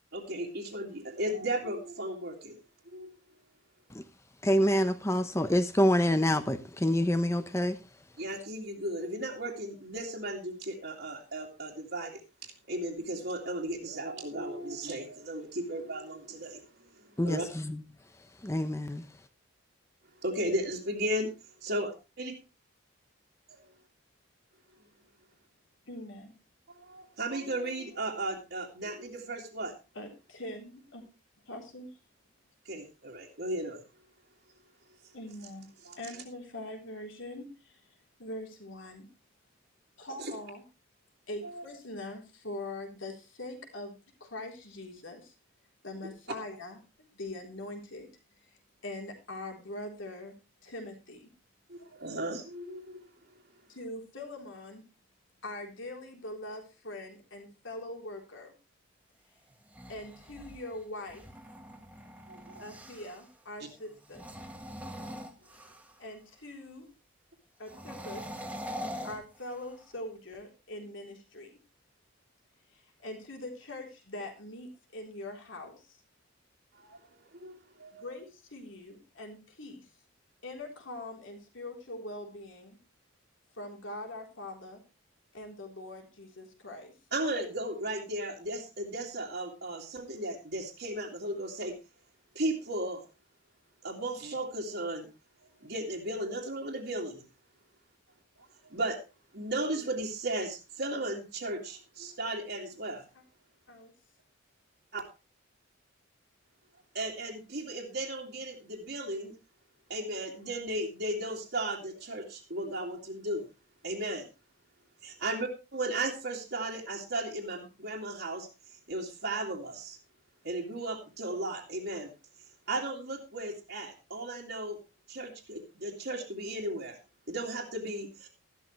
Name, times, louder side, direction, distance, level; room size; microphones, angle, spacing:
voice 1, 0.1-2.6 2.9-3.1 8.2-12.2 12.7-16.9 17.2-17.5 20.2-21.3 21.6-21.9 22.2-22.3 23.5-23.6 26.8-29.7 32.6-33.8 35.8-36.2 40.2-40.4 41.4-41.6 51.7-53.0 62.3-62.6 76.7-77.0 77.4-78.1 87.1-91.7 92.3-93.0 93.8-95.1 95.6-97.2 98.6-99.0 99.3-103.0 104.9-105.0 106.9-109.3 109.9-113.5 113.8-114.3 115.0-118.5 118.9-120.0 120.4-122.1 122.7-124.8 125.1-127.0 127.3-128.3, right 1 dB, 55° right, 2.3 m, -35 dB
voice 2, 4.4-7.8 17.2-17.8 18.4-19.0, equal, 15° left, 0.9 m, -26 dB
voice 3, 25.9-26.3 29.9-31.0 31.5-31.9 35.1-35.7 36.0-37.9 38.2-39.1 40.0-40.6 41.3-44.0 44.2-45.3 45.8-46.8 47.1-48.1 48.4-50.3 50.6-51.3 53.7-54.8 55.4-58.5 59.9-61.2 62.6-64.3 66.0-66.9 67.6-68.3 69.0-71.6 72.7-76.0 78.0-79.9 80.4-82.8 83.5-84.8 85.3-86.9 103.7-103.9, left 1 dB, 65° left, 3.8 m, -42 dB
sound 1, 59.5-63.3 64.0-66.1 67.6-69.9, equal, 5° right, 1.5 m, -43 dB
13.5 x 12.5 x 3.2 m
head